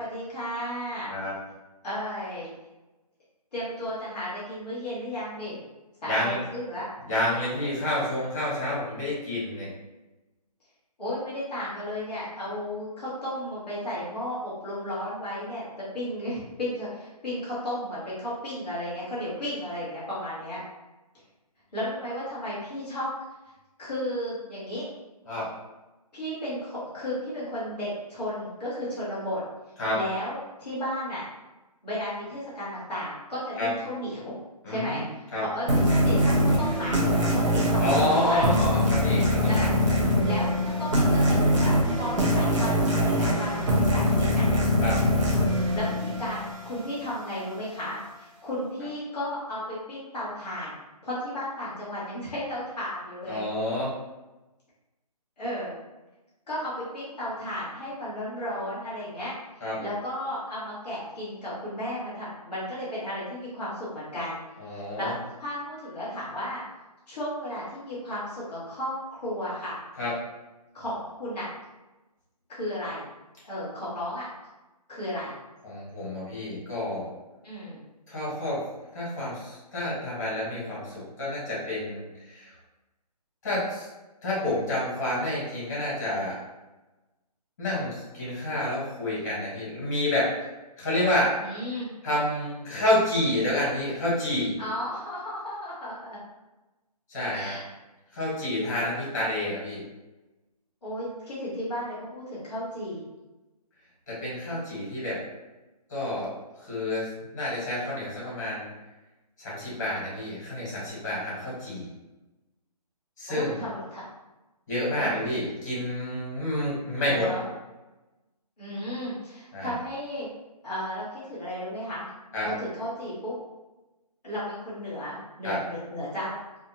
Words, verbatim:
สวัสดีค่ะครับเอ้ยเตรียมตัวจะหาอะไรกินมื้อเย็นหรือยังนี่สามยังโมงครึ่งแล้วยังเลยพี่ข้าวชงข้าวเช้าผมยังไม่ได้กินเนี่ยโอ๊ยไม่ได้ต่างกันเลยเนี่ยเอาข้าวต้มมาไปใส่หม้ออบลมร้อนไว้เนี่ยจะปิ้งปิ้งขปิ้งข้าวต้มเหมือนเป็นข้าวปิ้งอะไรอย่างเงี้ยข้าวเหนียวปิ้งอะไรอย่างเงี้ยประมาณเนี้ยแล้วรู้ไหมว่าทำไมพี่ชอบคืออย่างงี้ครับพี่เป็นคคือพี่เป็นคนเด็กชนก็คือชนบทครับแล้วที่บ้านน่ะเวลามีเทศกาลต่างๆก็จะครับนึ่งข้าวเหนียวอืมใช่ไหมครับขอเอ๊ยไม่ใช่สิข้าวข้าวต้มมัดปกติเขาอ๋อเขาจะใส่ครับพี่ครับอาแล้วข้าวต้มมันก็จะเหมือนแบบพอมันใส่ความร้อนใส่ความร้อนจัดใช่ไหมครับแล้ววิธีการคุณพี่ทำไงรู้ไหมคะคุณพี่ก็เอาไปปิ้งเตาถ่านเพราะที่บ้านต่างจังหวัดยังใช้เตาถ่านอยู่เลอ๋อยเออ ก็เอาไปปิ้งเตาถ่านให้มันร้อนๆอะไรอย่างเงี้ยครับแล้วก็เอามาแกะกินกับคุณแม่มันทำมันก็เลยเป็นอะไรที่มีความสุขเหมือนกันอ๋อแล้วถ้าพูดถึงแล้วถามว่าช่วงเวลาที่มีความสุขกับครอบครัวค่ะครับของคุณน่ะคืออะไรเอ่อของน้องอะคืออะไรของผมอะพี่ก็อืมถ้าครอบถ้าความสถ้าทำอะไรแล้วมีความสุขก็น่าจะเป็นถ้าสถ้าผมจำความได้จริงๆก็น่าจะนั่งคกินข้าวแล้วคุยกันนะพี่มีแบบเขาเรียกว่าอืมทำข้าวจี่แล้วกันพี่ข้าวจี่ อ๋อ ใช่ครับข้าวจี่ทาน้ำพริกตาแดงอะพี่โอ๊ยคิดถึงที่บ้านเลยเพราะพูดถึงข้าวจี่แต่เป็นข้าวจี่ที่แบบก็คือน่าจะใช้ข้าวเหนียวสักประมาณสามสิบบบาทนะพี่ข้าวเหนียวสามสิบบบาททำข้าวจี่โอ้ซึ่งทำทเยอะเออมากเลยพี่กินอืมไม่หมดเหรอ อืมอาทำให้เอ่อเราคิดถึงอะไรรู้ไหมคะครับพอถึงข้าวจี่ปุ๊บเราเป็นคนเหนือเหนือเหนือครับเหนือเจ้า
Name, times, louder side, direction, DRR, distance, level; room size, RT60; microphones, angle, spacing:
voice 1, 0.0-1.1 1.8-2.5 3.5-5.6 6.0-6.9 11.0-15.6 15.9-20.6 21.7-23.1 23.8-24.8 26.1-29.4 29.9-31.2 31.8-34.3 34.7-38.4 39.5-39.7 40.2-44.4 45.7-53.4 55.4-55.7 56.5-59.3 59.8-66.6 67.1-69.8 70.7-71.4 72.5-73.0 73.4-74.3 74.9-75.3 77.4-77.8 91.4-91.9 94.6-96.2 97.3-97.6 100.8-103.0 113.3-114.0 114.9-115.2 117.0-117.4 118.6-120.3 120.6-122.0 122.4-123.3 124.2-126.4, left 1 dB, 5° left, -23 dB, 0.5 m, -34 dB
voice 2, 6.1-6.4 7.1-9.7 25.3-25.5 29.8-30.0 33.6-33.7 34.6-34.9 35.3-35.4 37.8-39.7 44.8-45.0 53.3-53.9 59.6-59.8 64.6-65.1 70.0-70.1 75.6-77.1 78.1-78.6 78.9-82.5 83.4-83.9 84.2-86.4 87.6-90.3 90.8-91.4 92.0-94.5 97.1-97.5 98.1-99.8 104.1-105.2 105.9-106.3 106.6-108.6 109.4-111.9 113.2-113.6 114.7-117.3 119.5-119.7 122.3-122.5 125.4-125.6, left 1 dB, 25° left, -7 dB, 1.4 m, -29 dB
sound 1, 35.7-46.8, equal, 50° right, 0.8 m, -23 dB
2.6 x 2.4 x 2.8 m, 1.1 s
hypercardioid pair, 175°, 20 cm